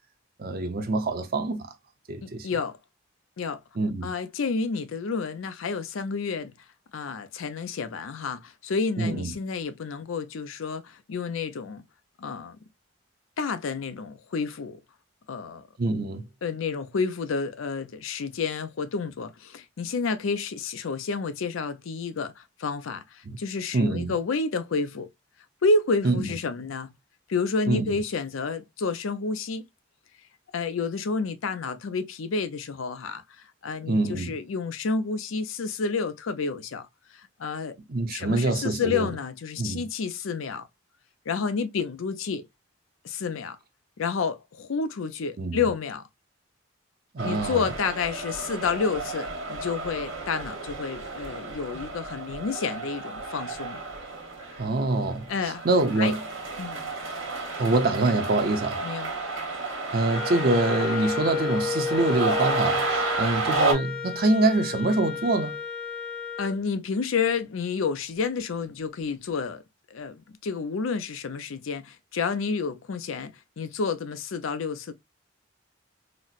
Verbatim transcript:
呃，有没有什么好的方法，这这些？有，有。嗯嗯。呃，鉴于你的论文呢还有三个月，呃，才能写完哈，所以呢，你嗯嗯。现在也不能够就说用那种，呃，大的那种恢复呃，嗯嗯。呃，那种恢复的，呃，时间或动作。你现在可以是首先我介绍第一个方法，就是使用一个嗯。微的恢复。微恢复是嗯嗯。什么呢？比如说你可以嗯嗯。选择做深呼吸。呃，有的时候你大脑特别疲惫的时候哈，呃，你就嗯嗯。是用深呼吸四四六特别有效。呃，嗯，什么叫什么是四四六呢？四四六呢？就是吸嗯。气四秒，然后你屏住气四秒，然后呼出去六嗯。秒。你做啊。大概是四到六次，你就会大脑就会，呃，有一个很明显的一种放松。哦，哎，那还我嗯。我打断一下，不好意思啊。没有。呃，这个你说到这种四四六这个方法，呃，就是那它应该是什么时候做呢？呃，你平时你有时间的时候你就可以做，呃，这个无论是什么时间，只要你有空闲，你做这么四到六次。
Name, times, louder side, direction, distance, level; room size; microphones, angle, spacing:
voice 1, 0.4-1.7 2.1-2.5 3.8-4.1 9.0-9.3 15.8-16.2 23.2-23.4 23.7-24.1 26.0-26.3 27.7-28.0 33.8-34.3 37.9-39.1 39.6-39.9 45.4-45.7 47.1-47.7 54.6-55.3 55.6-56.2 57.6-58.8 59.9-65.6, right 2 dB, 45° right, 0.6 m, -25 dB
voice 2, 2.2-2.8 3.4-3.6 4.0-6.5 6.9-11.8 12.2-12.6 13.4-14.8 15.3-15.6 16.4-25.1 25.6-26.9 27.3-29.6 30.5-36.9 37.1-37.8 38.1-40.7 41.3-42.5 43.0-43.6 44.0-46.0 47.2-53.8 55.3-55.6 56.0-56.1 56.6-56.9 58.8-59.1 66.4-69.6 69.9-74.9, left 4 dB, 80° left, 0.5 m, -30 dB
sound 1, 47.2-63.7, right 3 dB, 80° right, 1.1 m, -32 dB
Wind instrument woodwind instrument, 60.1-66.6, left 6 dB, 5° left, 0.4 m, -32 dB
4.1 x 2.1 x 2.3 m
head